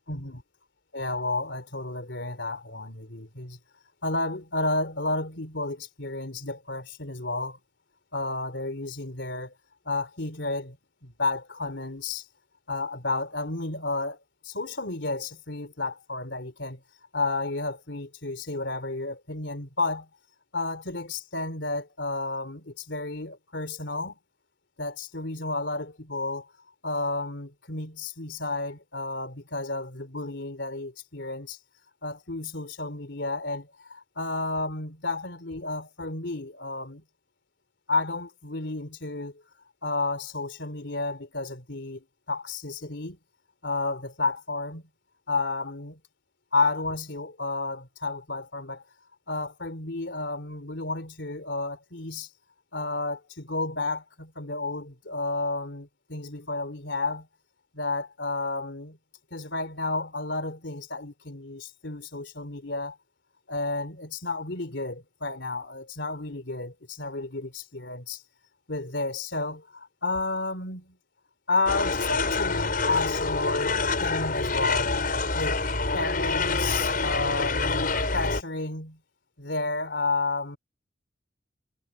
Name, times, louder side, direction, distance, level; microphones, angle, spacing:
voice 1, 0.1-0.4 0.9-3.6 4.0-7.6 8.1-9.5 9.8-10.8 11.0-12.2 12.7-14.2 14.4-16.8 17.1-20.1 20.5-24.2 24.8-26.5 26.8-31.6 32.0-37.0 37.9-39.3 39.8-43.2 43.6-44.8 45.3-46.0 46.5-48.8 49.3-52.3 52.7-57.3 57.7-59.0 59.3-63.0 63.5-68.2 68.7-70.9 71.5-74.9 75.3-79.0 79.4-80.6, left 3 dB, 75° left, 3.2 m, -31 dB
sound 1, 71.7-78.4, left 3 dB, 50° left, 6.0 m, -26 dB
head